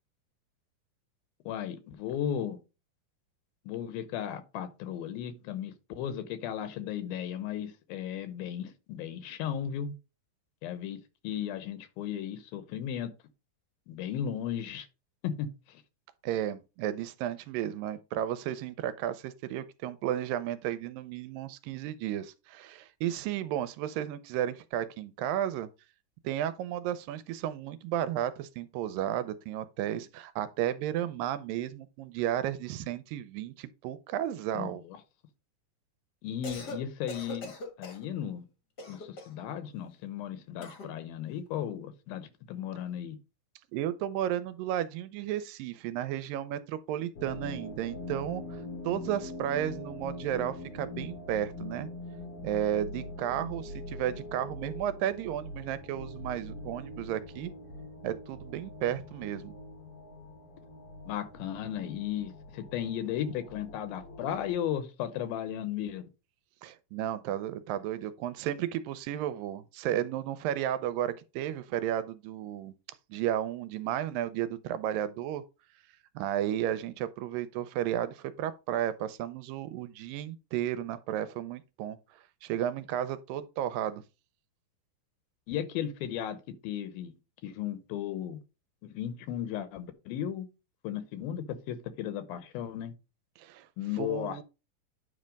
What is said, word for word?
Uai, vou, vou ver com a patroa ali, com a minha esposa, o que que ela acha da ideia, mas é bem, bem chão, viu? Que é a vez que a gente foi aí, sofrimento, bem longe. É, é distante mesmo. Para vocês virem para cá, vocês teriam que ter um planejamento aí de no mínimo uns quinze dias. E se, bom, se vocês não quiserem ficar aqui em casa, tem acomodações que são muito baratas, tem pousada, tem hotéis, até beira-mar mesmo, com diárias de cento e vinte por casal. Nossa. E isso aí, aí no, na sua cidade? Não, você mora em cidade praiana aí? Qual a cidade que você tá morando aí? Eu estou morando do ladinho de Recife, na região metropolitana ainda, então todas as praias, no modo geral, fica bem perto, né? É, de carro, se tiver de carro mesmo, ou até de ônibus, né? Que eu uso mais ônibus aqui, é tudo bem perto mesmo. Bacana. E você tem ido aí frequentar da praia ou só trabalhando mesmo? Não, tá, tá doido. Eu conto sempre que possível eu vou. Se- No, no feriado agora que teve, o feriado do dia um de maio, né? O Dia do Trabalhador. Aí a gente aproveitou o feriado e foi para a praia. Passamos o, o dia inteiro na praia, foi muito bom. Chegamos em casa todo torrado. E aquele feriado que teve, que juntou vinte e um de abril, foi na segunda para sexta-feira da Paixão, né? Foi, Nossa,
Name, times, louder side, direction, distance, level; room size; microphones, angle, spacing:
voice 1, 1.5-2.6 3.7-9.9 10.6-13.1 13.9-14.9 15.2-15.8 34.5-35.0 36.2-37.5 37.8-38.5 38.9-43.2 61.1-66.1 85.5-87.1 87.4-88.4 88.8-90.5 90.8-92.9 93.8-94.4, left 10 dB, 85° left, 2.7 m, -35 dB
voice 2, 16.2-25.7 26.2-34.8 43.7-51.9 52.4-57.5 58.0-59.5 66.6-72.7 73.1-75.4 76.2-82.0 82.4-84.0 93.4-93.7 94.0-94.4, right 11 dB, 80° right, 2.2 m, -33 dB
Cough, 36.3-36.8 37.1-38.1 38.8-39.4 40.6-40.9, left 1 dB, 50° left, 1.2 m, -41 dB
sound 1, 47.2-64.5, left 1 dB, 70° left, 1.3 m, -43 dB
9.6 x 3.2 x 5.1 m
omnidirectional pair, 4.1 m